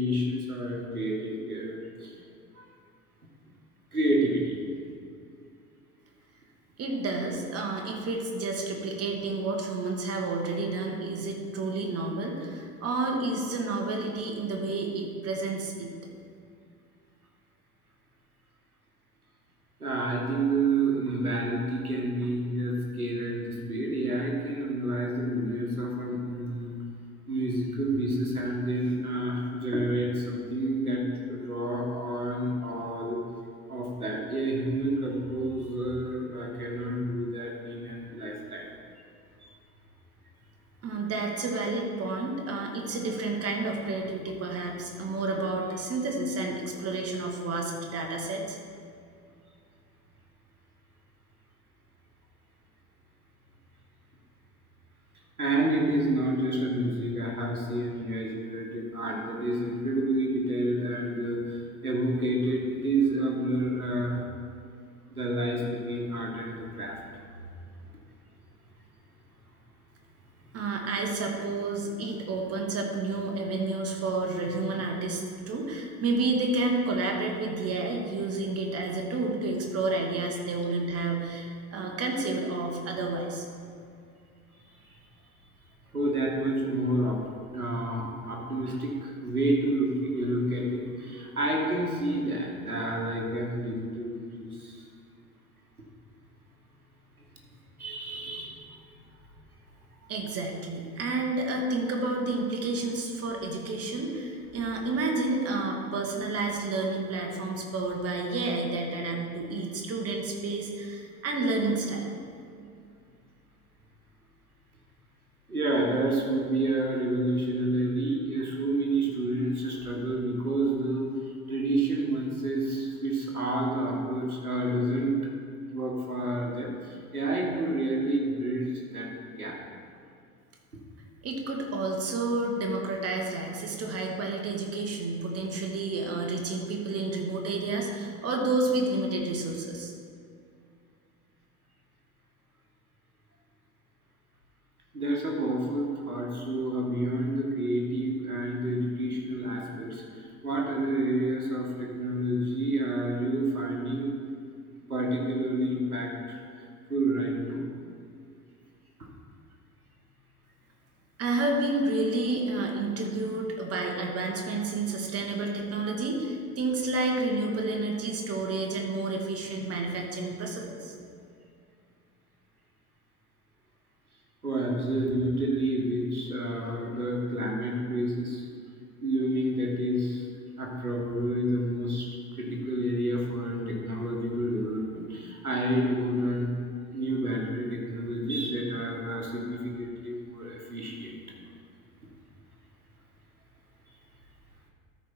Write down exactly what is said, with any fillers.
Patience or creative uh, creativity. It does, uh, if it's just replicating what humans have already done, is it truly novel? Or is the novelty in the way it presents it? Yeah, I think uh, novelty can be in the scale and the speed. A I can analyze the millions of um, mm, musical pieces and then uh, generate something that draw on all of that. A human composer uh, cannot do that in a lifetime. Uh, that's a valid point. Uh, it's a different kind of creativity, perhaps, uh, more about synthesis and exploration of vast data sets. And it is not just a music. I have seen A I generated art that is incredibly detailed and uh, evocated. It is a blur uh, the lines between art and the craft. Uh, I suppose it opens up new avenues for human artists too. Maybe they can collaborate with A I, using it as a tool to explore ideas they wouldn't have uh, conceived of otherwise. Oh, that much more op- uh, optimistic way to look, look at it. I can see that, uh, like a digital muse. Exactly. And uh, think about the implications for education. Uh, imagine uh, personalized learning platforms powered by A I that adapt to each student's pace and learning style. Yeah, that would be a revolutionary. Uh, So many students struggle because the tradition one says fits all the approach uh, doesn't work for them. A I could really bridge that gap. It could also democratize access to high quality education, potentially uh, reaching people in remote areas or those with limited resources. That's a powerful thought. So, uh, beyond the creative and the educational aspects, what other areas of technology are you finding particularly impactful right now? I have been really uh, intrigued by advancements in sustainable technology, things like renewable energy storage and more efficient manufacturing processes. Oh, absolutely, which uh, the climate crisis looming that is uh, probably the most critical area for technological development. I read about uh, new battery technologies that are uh, significantly more efficient.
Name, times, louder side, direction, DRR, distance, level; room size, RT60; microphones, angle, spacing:
voice 1, 0.0-2.1 2.6-2.7 3.9-4.6 19.8-26.7 27.3-33.2 33.7-38.7 55.4-64.2 65.1-67.0 85.9-87.2 87.5-94.8 97.8-98.5 115.5-121.1 121.5-125.1 125.7-129.1 129.4-129.6 144.9-150.0 150.4-154.1 154.9-156.4 156.9-157.6 174.4-178.4 179.0-180.2 180.6-182.1 182.3-186.5 186.9-191.2, right 1 dB, 90° right, -1 dB, 1.3 m, -29 dB
voice 2, 6.8-15.9 40.8-48.6 70.5-83.4 100.1-112.1 131.2-139.9 161.2-170.9, right 3 dB, 35° right, 1 dB, 1.6 m, -30 dB
13.5 x 4.7 x 4.4 m, 2.3 s
figure-of-eight pair, 70°, 43 cm